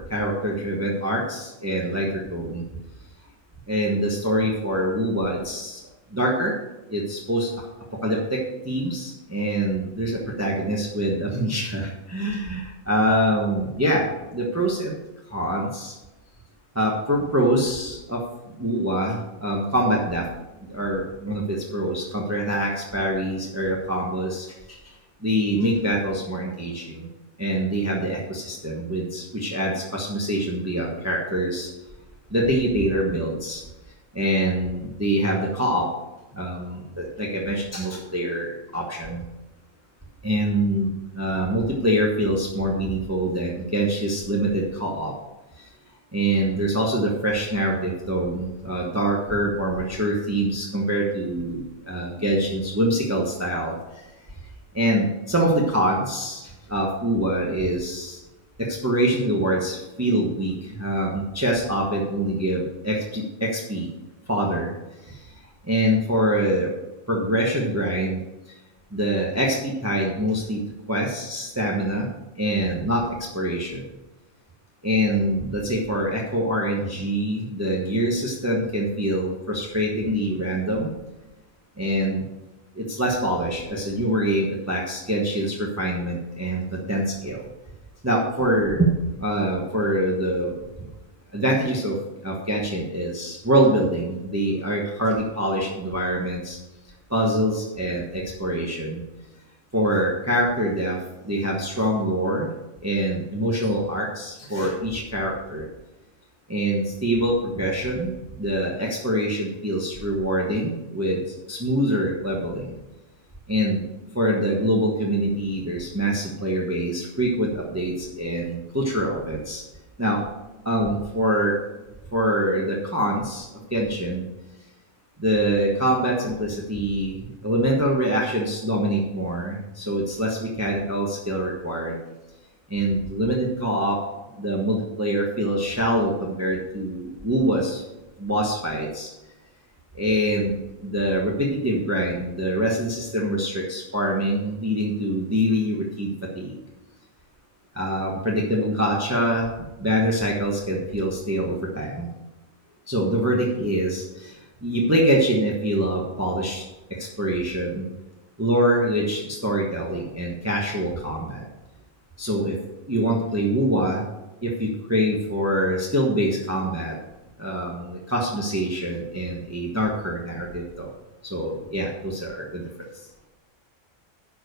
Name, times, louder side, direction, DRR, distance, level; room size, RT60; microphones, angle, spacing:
voice 1, 0.1-2.6 3.7-5.8 6.1-6.5 6.9-7.5 8.0-8.4 8.6-14.1 14.3-15.0 15.3-15.9 16.7-18.2 18.6-20.2 20.7-24.8 25.2-27.1 27.4-31.7 32.3-33.6 34.1-35.9 36.4-39.2 40.2-45.1 46.1-53.8 54.7-56.4 56.7-58.2 58.7-63.9 64.3-64.7 65.7-66.7 67.1-68.2 68.9-70.6 70.9-72.1 72.4-73.0 73.3-73.9 74.8-80.9 81.8-82.2 82.8-87.4 88.0-90.5 91.3-92.0 92.2-96.6 97.1-99.0 99.7-101.0 101.2-102.5 102.8-105.7 106.5-108.1 108.4-111.2 111.5-112.7 113.5-113.8 114.1-119.6 120.0-120.2 120.6-121.5 122.1-124.2 125.2-131.9 132.7-134.0 134.4-137.8 138.2-139.1 139.9-140.6 140.8-146.1 146.3-146.5 147.7-149.5 149.8-152.1 152.9-154.3 154.6-156.6 157.0-157.9 158.4-161.4 162.2-162.5 162.9-164.0 164.4-167.0 167.4-170.9 171.3-172.6, right 1 dB, 15° right, -2 dB, 1.2 m, -24 dB
11.0 x 4.9 x 6.5 m, 1.0 s
omnidirectional pair, 1.3 m